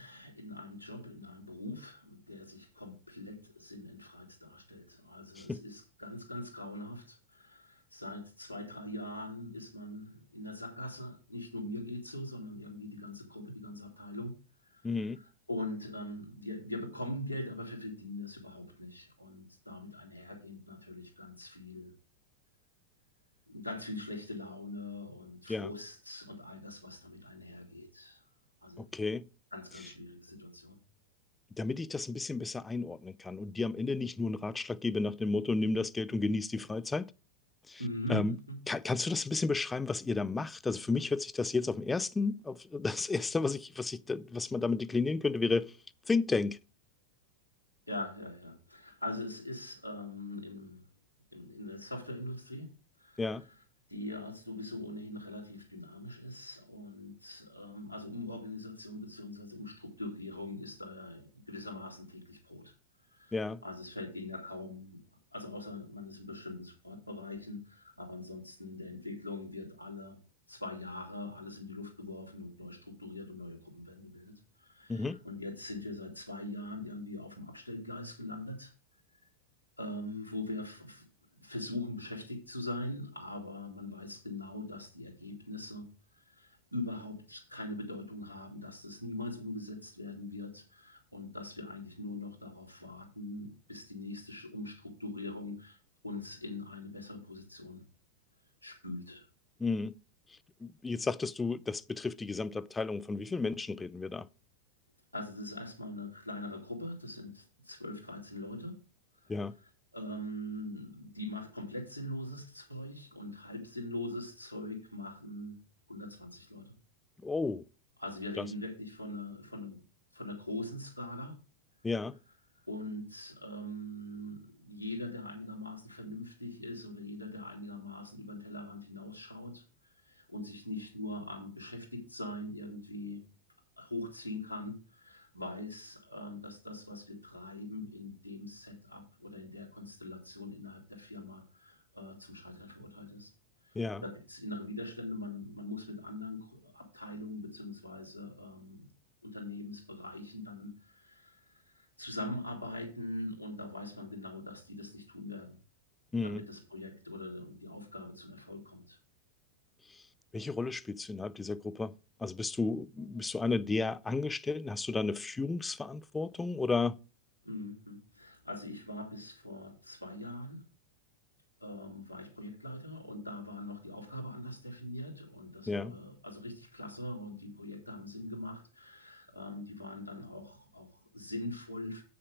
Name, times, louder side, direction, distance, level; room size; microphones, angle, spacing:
voice 1, 0.0-14.3 14.6-14.9 15.5-21.9 23.5-28.2 28.6-28.9 29.5-30.8 37.8-38.6 47.9-50.8 51.3-52.7 53.0-53.3 53.9-62.7 63.1-63.4 63.6-65.0 65.3-70.2 70.5-74.3 74.6-78.7 79.8-81.0 81.4-85.8 86.1-95.8 96.0-97.8 98.6-99.3 105.1-108.8 109.2-109.3 109.9-115.6 115.9-116.7 118.0-119.8 120.1-121.4 122.6-133.2 133.8-143.3 143.6-148.9 149.2-155.6 156.2-159.0 167.4-170.6 171.6-182.0, left 1 dB, 90° left, 2.6 m, -42 dB
voice 2, 14.8-15.2 25.5-25.7 28.8-29.3 31.6-37.1 37.7-37.8 38.1-38.4 38.7-45.7 46.1-46.6 53.2-53.5 63.3-63.6 74.9-75.2 99.6-99.9 100.6-104.3 109.3-109.6 117.2-117.7 118.4-118.5 121.8-122.2 143.8-144.0 156.1-156.5 159.9-160.0 160.3-161.9 162.2-167.0 175.7-176.0, left 3 dB, 10° left, 0.4 m, -32 dB
7.7 x 6.9 x 5.1 m
figure-of-eight pair, 90°, 0 cm